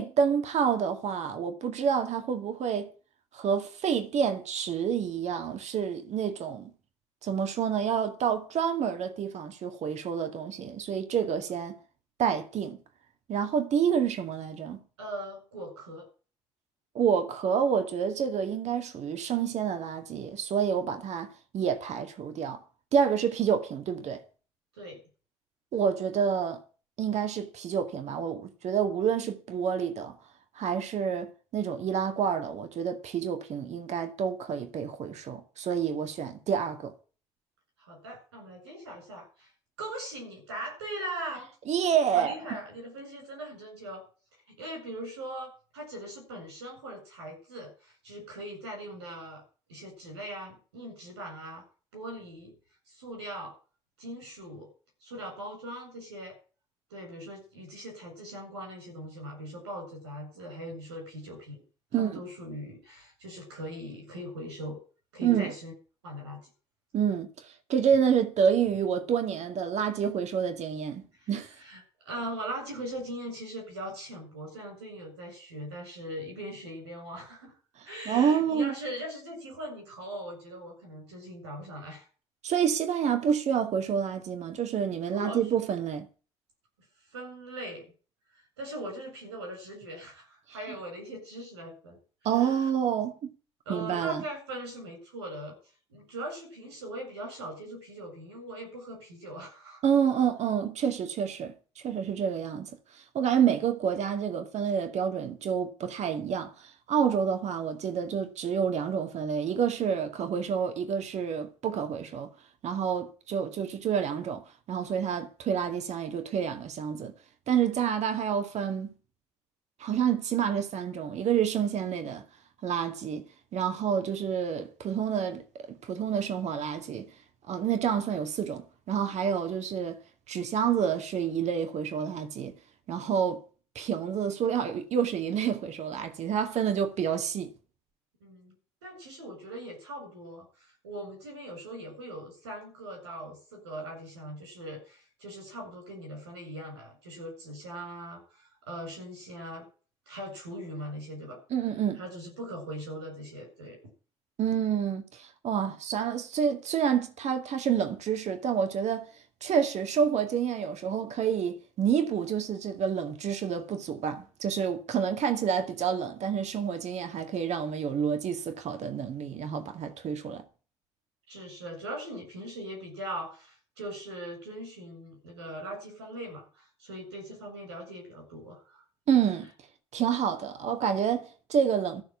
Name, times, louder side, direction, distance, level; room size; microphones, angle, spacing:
voice 1, 0.0-2.9 3.3-6.7 7.2-11.8 12.2-12.8 13.3-14.8 16.9-22.6 22.9-24.2 25.7-26.6 27.0-30.2 30.6-36.9 41.7-42.3 61.9-62.2 65.2-65.5 66.9-67.3 67.7-71.5 78.1-78.7 82.4-86.1 92.2-93.3 93.7-94.2 99.8-102.7 103.1-112.3 112.6-117.1 117.5-118.9 119.8-122.2 122.6-123.2 123.5-125.4 125.7-127.1 127.5-130.0 130.3-132.5 132.9-133.4 133.8-137.5 151.5-152.0 154.4-159.1 159.4-170.4 179.1-179.5 179.9-182.0, right 8 dB, 55° right, 2.0 m, -28 dB
voice 2, 15.0-16.1 24.8-25.0 37.8-39.5 39.8-41.5 42.1-44.0 44.5-49.4 49.7-51.6 51.9-52.5 52.9-53.5 54.0-54.7 55.0-56.3 56.9-61.6 61.9-64.8 65.1-65.7 66.0-66.5 71.2-71.3 71.6-77.5 77.8-82.1 85.1-85.5 87.1-87.9 88.6-92.0 92.3-92.7 93.7-95.5 95.9-99.8 138.2-138.5 138.8-149.7 150.1-151.4 152.0-153.8 171.3-178.8, right 1 dB, 80° right, 7.8 m, -40 dB
14.0 x 6.7 x 9.4 m
figure-of-eight pair, 45°, 14 cm